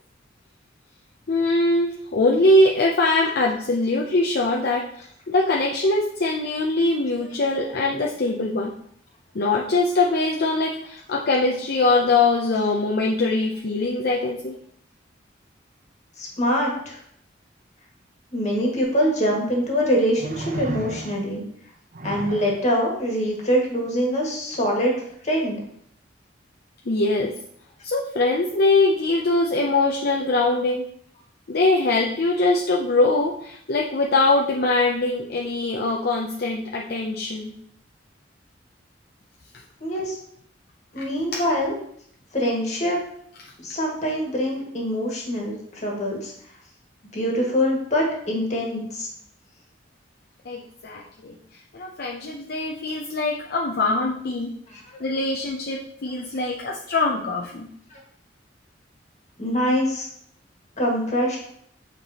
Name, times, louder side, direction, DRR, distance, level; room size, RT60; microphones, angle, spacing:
voice 1, 1.3-8.7 9.3-14.5 26.9-27.3 27.8-30.9 31.5-37.5 41.3-41.4 50.5-51.4 51.7-54.5 55.0-57.7, left 2 dB, 60° left, -1 dB, 0.6 m, -22 dB
voice 2, 16.2-17.0 18.3-21.4 22.0-25.6 39.8-40.2 40.9-41.7 42.3-43.0 43.6-46.3 47.1-49.1 54.7-54.8 57.9-58.0 59.4-60.1 60.8-61.4, equal, 40° left, -2 dB, 1.8 m, -24 dB
sound 1, 18.8-18.9 20.2-21.4 21.9-22.6 24.5-24.7, right 2 dB, 45° right, 0.7 m, -33 dB
7.9 x 4.6 x 2.9 m, 0.67 s
head